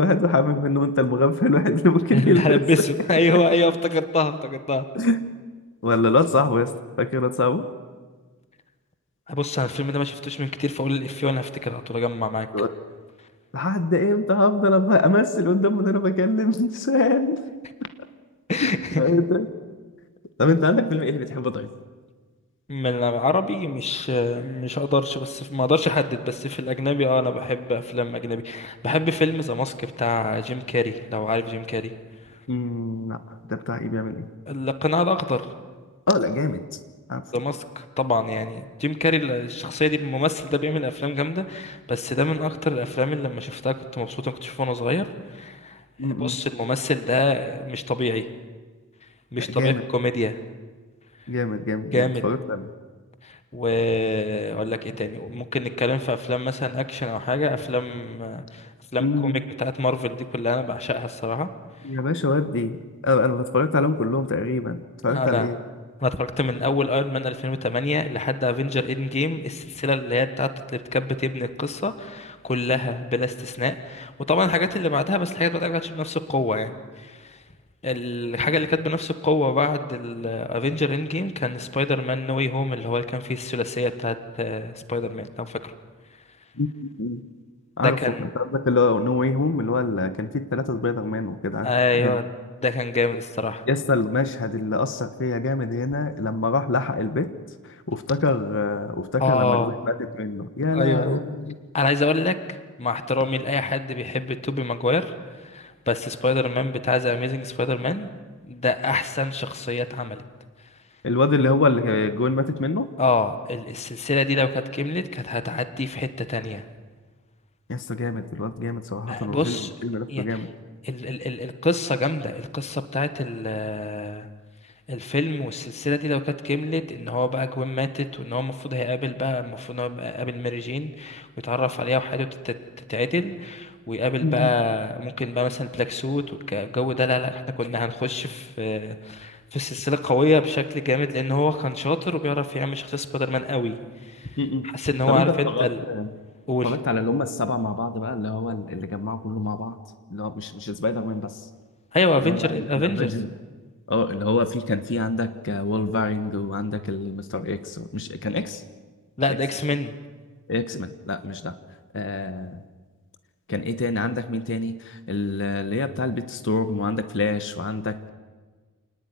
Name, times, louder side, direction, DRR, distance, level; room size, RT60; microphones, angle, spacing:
voice 1, 0.0-2.6 4.9-5.3 5.8-6.7 7.0-7.6 12.5-12.7 13.5-17.4 18.6-18.7 19.0-19.5 20.4-21.7 32.5-33.2 33.5-34.2 36.1-36.6 37.1-37.2 46.0-46.4 49.6-49.8 51.3-52.7 59.0-59.4 61.8-62.8 63.0-64.8 65.0-65.6 86.6-86.7 87.0-87.2 87.8-88.0 88.4-91.7 92.0-92.2 93.7-97.3 97.9-101.2 101.5-101.6 111.0-112.9 117.7-119.6 119.8-120.5 134.2-134.5 144.4-144.7 145.1-146.1 146.6-149.8 150.1-151.3 152.2-153.3 153.9-158.6 160.5-161.5 161.9-162.6 163.5-164.8 165.1-168.1, left 3 dB, 60° left, 11 dB, 1.2 m, -23 dB
voice 2, 2.1-4.8 9.3-12.5 18.5-19.0 22.7-31.9 34.5-35.5 37.3-45.1 45.3-45.8 46.1-48.3 49.3-50.4 51.9-52.3 53.2-61.5 65.1-65.5 66.0-77.2 77.8-85.7 87.8-88.3 91.5-92.2 92.6-93.6 99.2-99.7 100.7-101.2 101.7-102.4 102.8-105.0 105.5-108.1 108.5-110.2 113.0-116.6 119.1-119.7 120.1-120.5 120.8-124.3 124.9-132.5 132.9-143.8 144.1-144.3 144.6-145.8 146.5-146.8 151.9-153.1 159.2-159.9, left 2 dB, 30° left, 11 dB, 1.4 m, -25 dB
27.5 x 19.0 x 9.5 m, 1.4 s
head